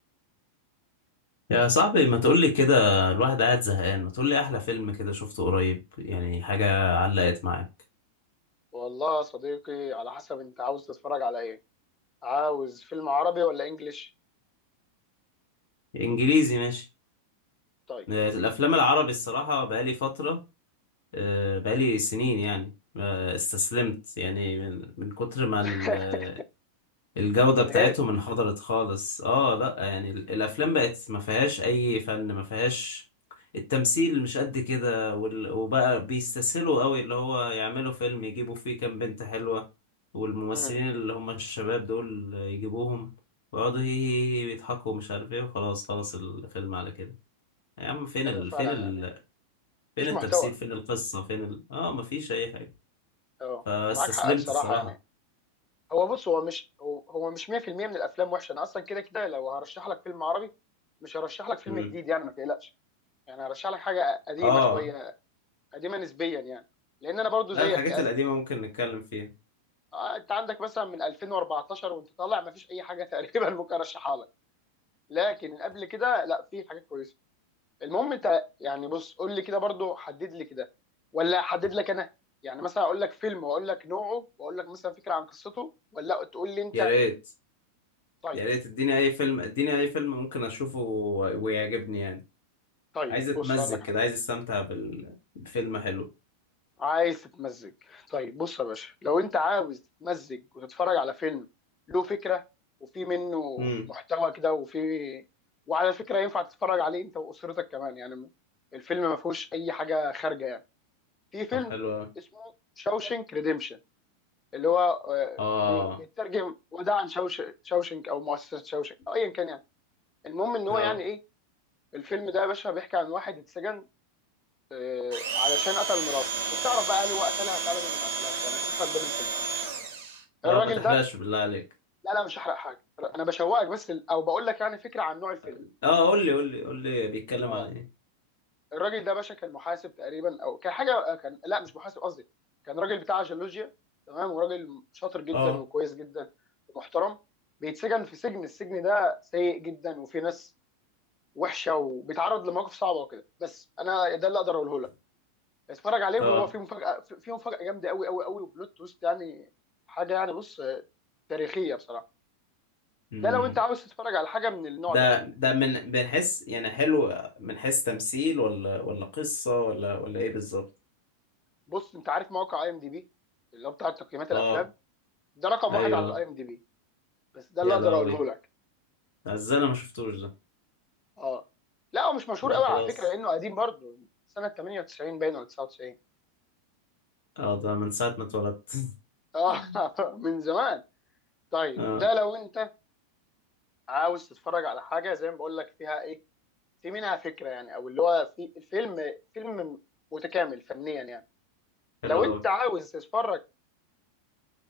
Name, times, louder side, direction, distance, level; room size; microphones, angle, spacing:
voice 1, 1.5-7.6 15.9-16.8 18.1-20.4 21.1-26.3 27.2-33.0 33.7-39.6 40.1-43.1 43.5-47.1 47.8-49.1 50.0-52.7 53.7-54.9 61.7-61.9 64.4-64.9 67.5-69.3 86.7-87.1 88.3-92.2 93.1-96.1 103.6-103.9 111.7-112.1 115.4-116.0 120.7-120.9 130.4-131.6 135.8-137.8 145.3-145.6 156.2-156.4 163.1-163.5 164.9-170.7 174.3-174.6 175.7-176.1 177.6-178.1 179.2-180.3 182.4-182.9 187.4-188.9 189.5-189.7 191.8-192.0 202.0-202.4, left 4 dB, 55° left, 0.9 m, -27 dB
voice 2, 8.7-11.6 12.2-14.1 17.9-18.0 25.6-26.3 27.7-27.9 40.5-40.8 48.3-48.9 50.0-50.5 53.4-53.6 53.9-54.9 55.9-60.5 61.0-62.7 63.3-65.1 65.7-66.6 67.0-68.0 69.9-74.3 75.1-77.1 77.8-80.7 81.1-82.1 82.4-86.9 88.2-88.4 92.9-93.8 96.8-101.5 101.9-102.4 102.9-105.2 105.7-108.3 108.7-110.6 111.3-111.8 112.4-113.8 114.5-115.4 115.7-115.9 116.2-119.6 120.2-121.2 121.9-123.8 124.7-126.3 126.6-129.3 130.4-131.0 132.0-135.6 137.5-137.7 138.7-142.2 142.7-143.7 144.1-146.3 146.7-147.2 147.6-150.5 151.4-154.9 155.7-159.4 159.9-160.8 161.3-162.0 163.2-165.0 171.7-173.0 173.5-174.7 175.4-176.6 177.3-178.4 181.2-181.4 181.9-184.0 184.4-185.9 189.3-190.8 191.5-192.7 193.9-196.2 196.8-199.8 200.1-201.2 202.0-203.4, left 4 dB, 20° left, 0.4 m, -30 dB
Domestic sounds home sounds, 125.1-130.2, right 5 dB, 55° right, 1.0 m, -31 dB
3.6 x 2.1 x 3.5 m
figure-of-eight pair, 90°, 0 cm